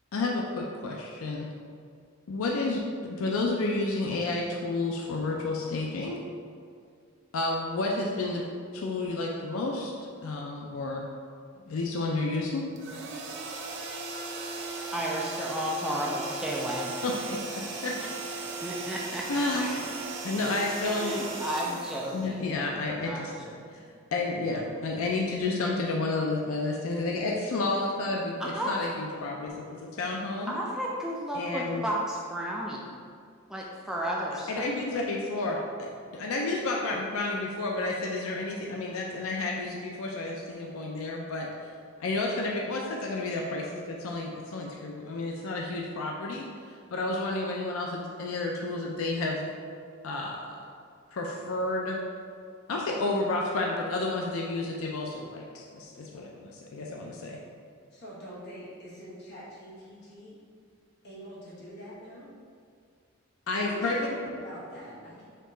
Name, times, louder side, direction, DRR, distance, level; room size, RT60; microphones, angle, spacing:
voice 1, 0.1-1.5 2.3-6.2 7.3-8.5 8.7-9.9 10.2-11.1 11.7-12.7 17.0-18.0 19.3-19.8 20.2-21.2 22.1-23.3 23.7-23.8 24.1-29.7 29.9-30.6 31.3-31.8 34.3-41.5 42.0-49.5 50.0-50.7 51.1-52.0 52.7-57.4 63.5-64.1, left 2 dB, 75° left, 0 dB, 0.4 m, -31 dB
sound 1, 12.8-22.7, right 3 dB, 60° right, 0.5 m, -37 dB
voice 2, 14.9-17.0 18.0-18.1 18.6-19.7 21.0-22.5 23.0-23.3 28.4-28.8 30.5-32.8 33.5-34.7, equal, 5° right, -4 dB, 0.4 m, -33 dB
voice 3, 57.9-60.4 61.0-62.3 63.6-65.3, equal, 55° left, -6 dB, 1.2 m, -45 dB
4.4 x 3.0 x 3.8 m, 2.2 s
head